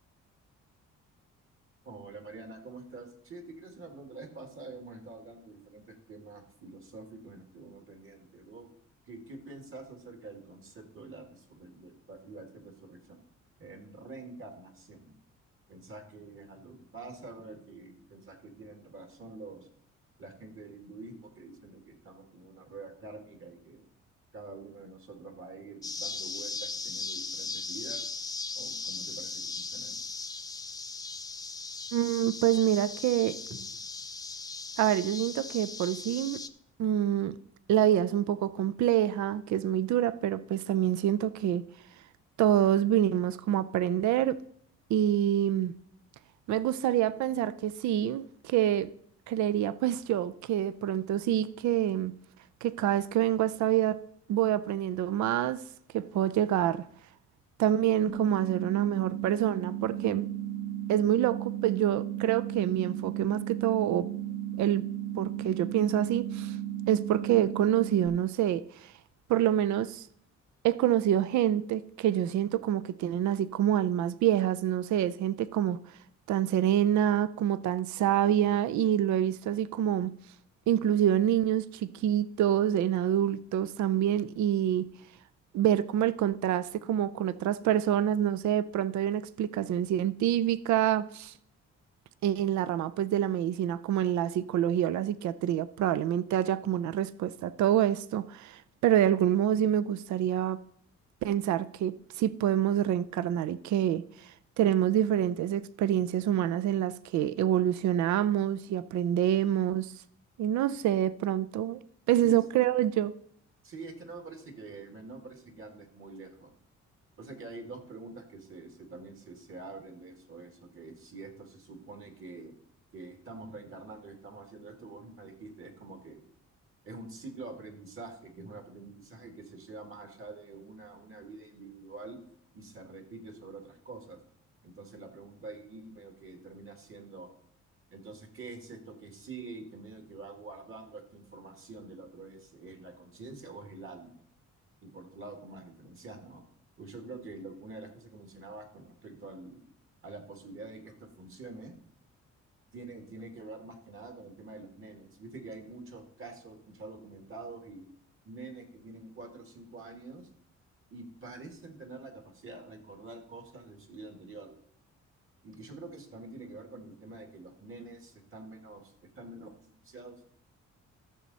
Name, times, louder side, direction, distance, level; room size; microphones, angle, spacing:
voice 1, 1.9-8.7 9.1-13.2 13.6-15.2 15.7-19.7 20.2-23.9 24.3-28.1 28.6-30.0 112.2-112.4 113.6-116.5 117.2-122.5 122.9-126.2 126.8-132.2 132.5-134.2 134.6-137.3 137.9-144.1 144.8-146.4 146.8-149.6 150.0-151.7 152.7-157.9 158.3-160.3 160.9-164.5 165.4-170.2, right 3 dB, 45° right, 1.9 m, -46 dB
sound 1, 25.8-36.5, left 3 dB, 15° left, 0.4 m, -38 dB
voice 2, 31.9-33.3 34.8-36.4 36.8-37.4 37.7-41.6 42.4-44.4 44.9-45.7 46.5-48.9 49.3-52.1 52.6-54.0 54.3-55.6 55.9-56.8 57.6-60.3 60.9-64.1 64.6-64.8 65.2-66.6 66.9-68.9 69.3-70.0 70.6-75.8 76.3-80.1 80.7-84.8 85.5-91.3 92.2-100.6 101.2-104.0 104.6-109.9 110.4-111.8 112.1-113.1, right 11 dB, 70° right, 0.5 m, -26 dB
sound 2, 58.1-68.1, right 11 dB, 10° right, 0.9 m, -35 dB
13.5 x 6.4 x 4.0 m
cardioid pair, 90°, 30 cm